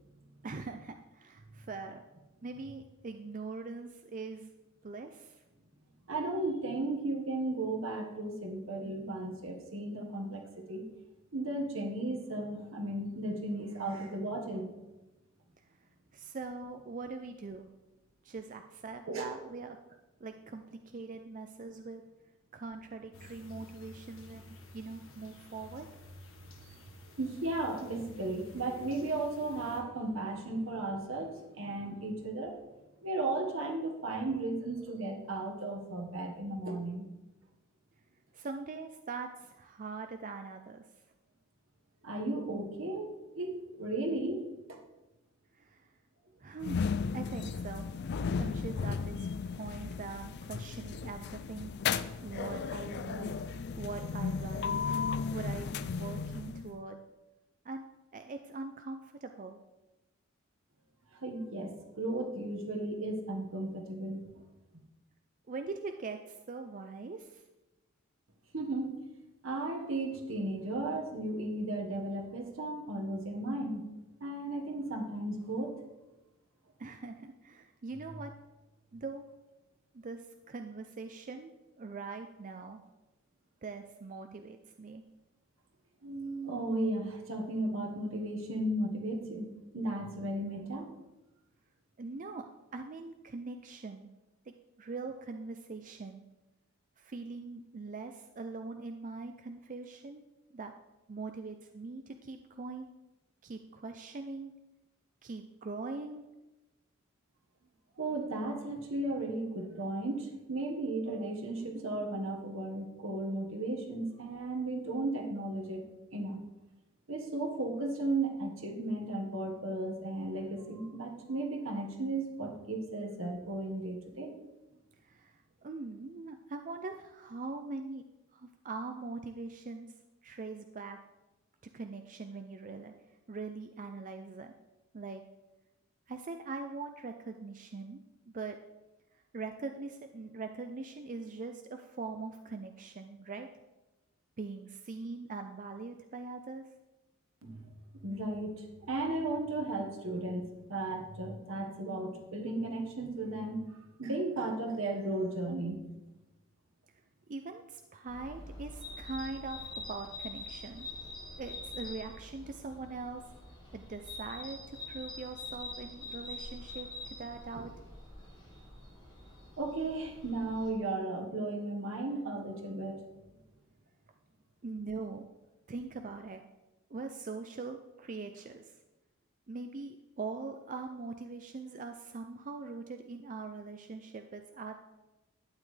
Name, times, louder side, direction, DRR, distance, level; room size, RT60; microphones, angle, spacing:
voice 1, 0.4-2.0 2.4-4.5 4.8-5.4 16.1-17.7 18.2-19.8 20.2-22.0 22.5-24.4 24.7-25.9 38.3-40.8 45.5-45.9 46.4-47.9 48.4-51.7 52.2-53.4 53.7-54.9 55.3-57.0 57.6-57.8 58.1-59.6 65.5-67.4 76.8-78.3 78.9-79.2 79.9-82.8 83.6-85.0 92.0-92.5 92.7-94.1 94.5-96.3 97.0-100.2 100.5-100.7 101.1-102.9 103.4-104.5 105.2-106.2 125.0-129.9 130.2-131.0 131.7-132.9 133.3-134.5 134.9-135.2 136.1-138.0 138.3-138.6 139.3-143.5 144.4-146.7 157.3-160.9 161.4-163.2 163.7-167.7 174.6-175.2 175.7-176.4 176.9-178.7 179.5-184.7, right 3 dB, 40° right, 6 dB, 0.5 m, -42 dB
voice 2, 6.1-10.8 11.3-14.7 19.1-19.3 26.6-26.8 27.2-32.6 33.0-37.1 42.0-44.4 44.7-44.8 61.1-64.4 68.5-69.0 69.4-73.8 74.2-75.8 86.0-90.9 108.0-115.8 116.1-116.4 117.1-124.3 147.4-147.7 148.0-153.6 154.0-155.8 167.5-167.6 169.6-173.0, right 2 dB, 75° right, 2 dB, 1.5 m, -35 dB
sound 1, 23.1-29.8, left 2 dB, 75° left, 1.4 m, -53 dB
sound 2, 46.6-56.8, left 5 dB, 55° left, 0.4 m, -35 dB
Morning birds spring may Omsk, 158.1-170.7, left 2 dB, 25° left, 4.1 m, -46 dB
12.0 x 9.4 x 3.3 m, 1.0 s
head